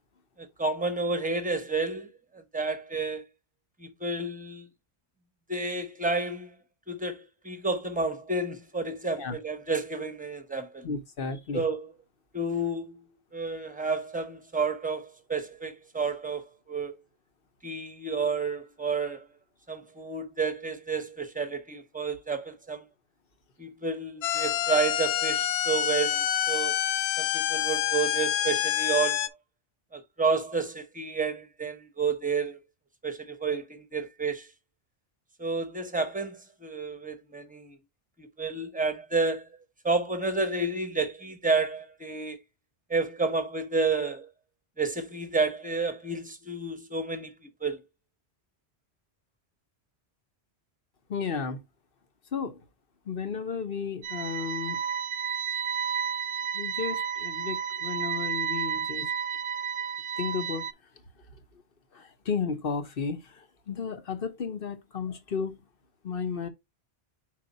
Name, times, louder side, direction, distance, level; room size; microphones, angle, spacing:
voice 1, 0.4-2.1 2.3-3.2 3.8-4.7 5.5-6.6 6.9-10.9 11.5-11.9 12.3-13.0 13.3-17.0 17.6-19.3 19.7-22.9 23.6-26.8 27.2-29.4 29.9-32.6 33.0-34.5 35.4-37.7 38.2-39.5 39.8-42.4 42.9-44.3 44.8-47.8, right 4 dB, 10° right, 1.0 m, -30 dB
voice 2, 10.8-11.6 51.1-51.6 52.3-52.6 53.1-54.8 56.5-59.1 60.2-60.7 61.9-65.6 66.0-66.5, left 5 dB, 60° left, 1.3 m, -33 dB
sound 1, 24.2-29.3, left 11 dB, 80° left, 0.8 m, -27 dB
sound 2, 54.0-60.7, right 7 dB, 60° right, 0.7 m, -31 dB
5.0 x 4.8 x 4.1 m
omnidirectional pair, 1.1 m